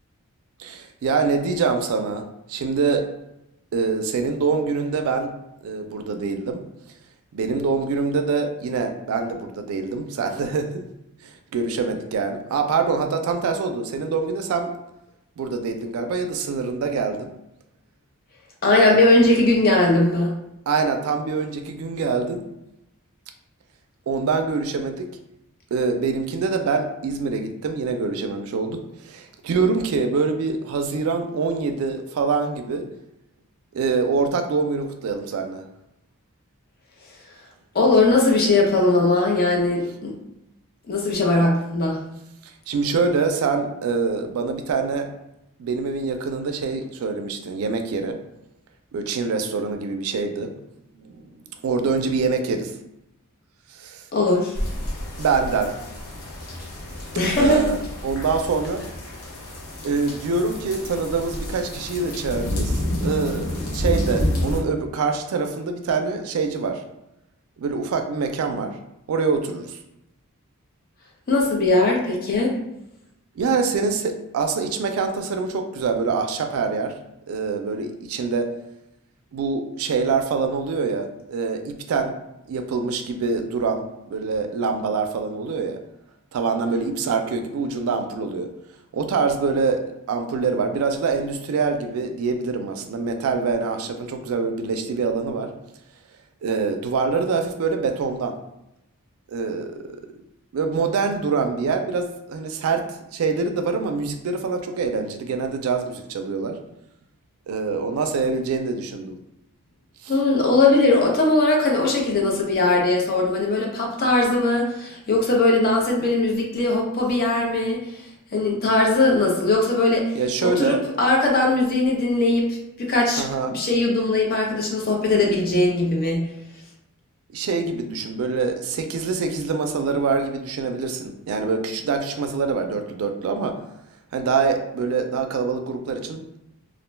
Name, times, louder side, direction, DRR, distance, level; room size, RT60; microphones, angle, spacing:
voice 1, 0.6-3.1 3.7-5.3 5.6-6.6 7.3-10.9 11.2-14.7 15.4-17.3 20.7-22.5 24.1-25.1 25.7-32.9 33.7-35.6 42.7-45.1 45.6-48.2 48.9-50.5 51.0-51.3 51.6-52.7 53.8-54.0 55.2-55.7 57.3-57.8 58.0-58.9 59.8-66.8 67.6-68.8 69.1-69.8 73.4-76.9 77.3-78.5 79.3-82.1 82.5-85.8 86.3-88.5 88.9-95.5 96.4-98.4 99.3-100.0 100.5-102.9 103.1-106.6 107.5-109.1 110.0-110.1 120.1-120.8 123.2-123.6 127.3-133.6 134.1-136.3, right 4 dB, 70° right, 6 dB, 0.3 m, -25 dB
voice 2, 18.6-20.3 37.7-40.1 40.9-42.0 54.1-54.6 57.1-57.7 71.3-72.5 110.1-117.8 118.3-120.1 120.4-123.2 123.5-126.2, left 2 dB, 45° left, -1 dB, 0.6 m, -19 dB
sound 1, 54.6-64.6, left 1 dB, 80° left, 0.8 m, -29 dB
2.5 x 2.1 x 3.1 m, 0.87 s
head